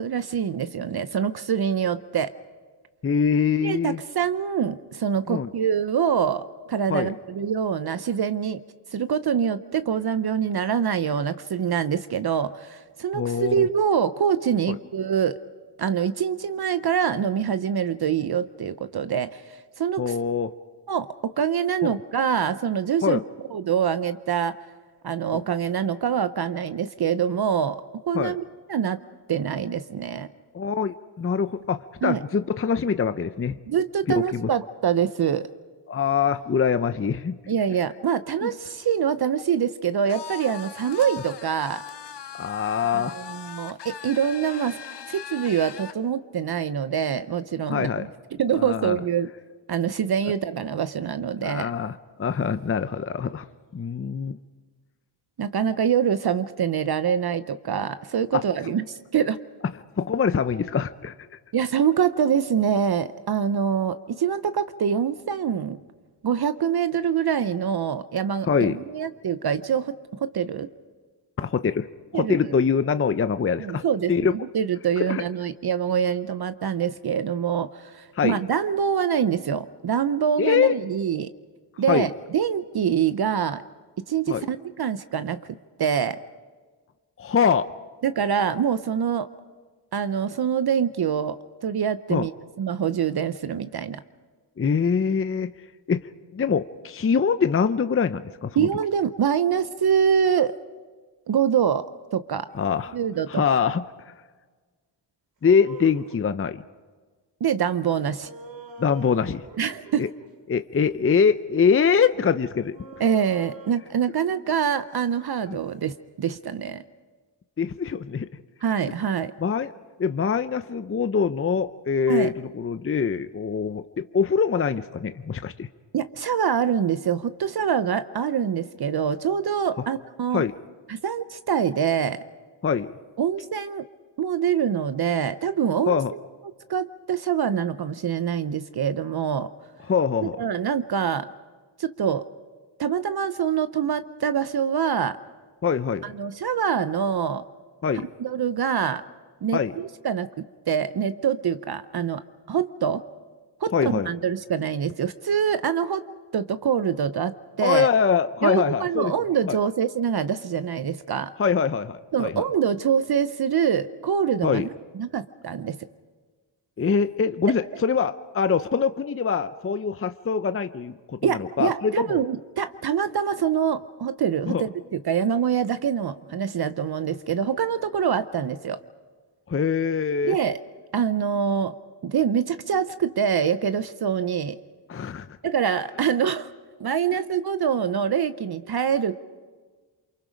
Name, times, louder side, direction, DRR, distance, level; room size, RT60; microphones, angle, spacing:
voice 1, 0.0-2.3 3.6-8.6 8.9-15.3 15.8-19.4 19.8-20.2 20.9-23.2 23.5-24.5 25.0-27.8 28.1-28.4 28.7-29.0 29.3-30.3 32.0-32.2 33.7-35.5 37.5-41.8 42.9-44.8 45.1-48.1 48.4-49.3 49.7-51.7 55.4-59.4 61.5-65.8 66.2-70.7 72.1-72.4 73.6-81.3 81.8-83.6 84.1-85.4 85.8-86.2 88.0-89.3 89.9-92.3 92.6-94.0 98.6-100.5 101.3-101.9 102.1-102.5 102.9-103.4 107.4-108.3 109.6-110.0 113.0-116.8 118.6-119.3 122.1-122.3 125.9-130.4 130.9-132.2 133.2-133.8 134.2-136.0 136.7-139.5 140.4-141.3 141.8-142.3 142.8-145.2 146.0-147.4 148.2-149.0 149.4-150.3 150.7-153.0 153.6-156.0 156.3-157.9 158.4-161.3 162.1-164.6 165.0-165.8 171.2-178.8 180.2-180.6 180.9-181.7 182.0-184.6 185.4-186.5 186.8-189.2, right 8 dB, 55° right, 13 dB, 0.7 m, -25 dB
voice 2, 3.0-4.0 5.3-5.5 6.9-7.1 13.1-13.7 14.7-14.8 20.0-20.5 21.8-22.0 23.0-23.2 25.3-25.4 28.1-28.4 30.5-33.6 34.1-34.5 35.9-37.5 38.4-38.5 42.4-43.2 47.7-48.1 48.6-49.0 51.4-53.5 53.7-54.4 58.3-58.4 60.0-61.1 68.5-68.8 71.4-71.9 72.1-73.8 74.1-74.3 75.1-75.2 78.2-78.4 80.4-80.8 81.9-82.1 84.3-84.4 87.2-87.7 92.1-92.3 94.6-95.5 95.9-98.7 102.5-103.0 103.3-103.8 105.4-106.6 108.8-109.4 110.0-110.1 110.5-112.7 117.6-118.3 119.4-119.7 120.0-125.7 130.3-130.5 132.6-132.9 135.9-136.1 139.9-140.4 145.6-146.1 147.8-148.1 149.5-149.7 153.7-154.1 157.6-159.1 159.4-159.6 161.4-162.4 164.4-164.7 166.8-172.3 174.5-174.6 179.5-180.4 184.9-185.3 187.1-187.2, left 6 dB, 30° left, 11 dB, 0.6 m, -24 dB
sound 1, 40.1-46.0, left 8 dB, 65° left, 0.9 m, -39 dB
sound 2, 102.5-103.3 105.4-106.6 108.2-110.4 111.5-111.6 112.6-115.6, right 4 dB, 75° right, 2.7 m, -45 dB
28.5 x 24.0 x 5.1 m, 1.4 s
cardioid pair, 75°, 45 cm